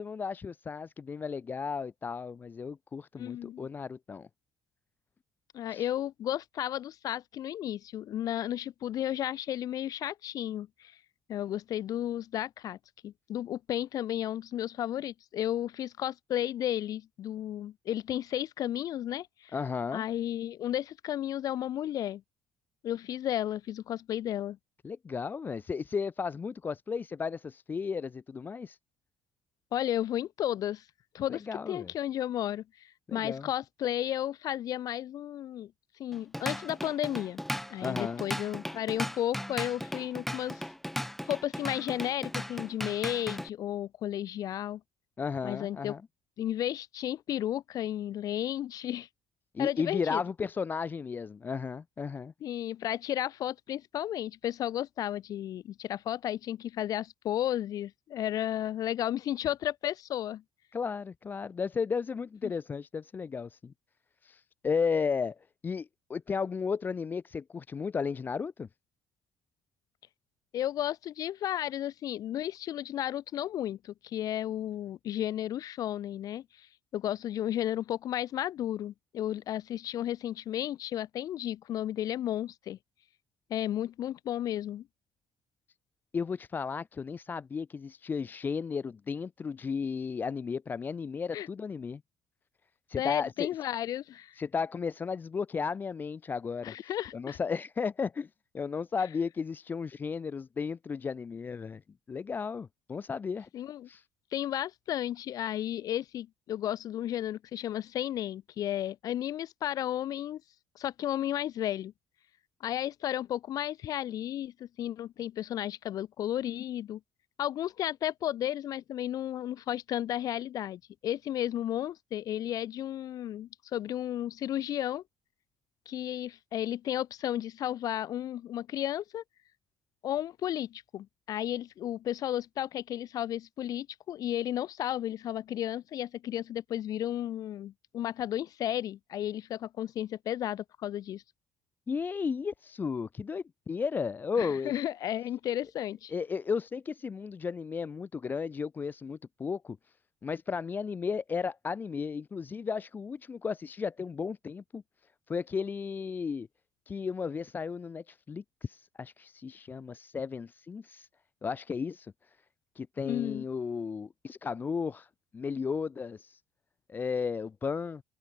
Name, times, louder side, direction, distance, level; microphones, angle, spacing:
voice 1, 0.0-4.3 5.7-5.9 19.5-20.0 24.8-28.8 31.3-31.9 33.1-33.5 37.8-38.2 45.2-46.0 49.5-52.3 60.7-63.7 64.2-65.4 65.6-68.7 86.1-92.0 92.9-93.5 94.4-96.7 97.1-98.3 98.5-101.8 102.1-103.5 103.9-104.0 141.9-144.7 146.1-149.8 150.2-154.8 155.3-156.5 156.9-161.1 161.4-162.1 162.8-165.1 165.3-166.4 166.9-168.0, left 5 dB, 30° left, 0.6 m, -34 dB
voice 2, 3.2-3.7 5.5-11.0 11.3-12.8 13.0-19.5 19.9-22.2 22.8-24.6 29.7-30.8 31.1-35.7 36.0-37.4 37.7-40.6 41.2-44.8 45.4-45.9 46.4-49.1 49.6-50.2 52.4-60.4 62.4-62.5 70.5-76.7 76.9-82.8 83.5-84.8 91.3-91.5 93.0-94.3 96.6-97.4 103.5-103.9 104.3-110.4 110.7-111.9 112.6-117.0 117.4-125.0 125.9-129.2 130.0-141.2 144.4-146.1 163.0-163.4, left 12 dB, 60° left, 1.3 m, -33 dB
Drum kit / Drum, 36.1-43.5, left 1 dB, 5° left, 2.1 m, -37 dB
cardioid pair, 115°, 7 cm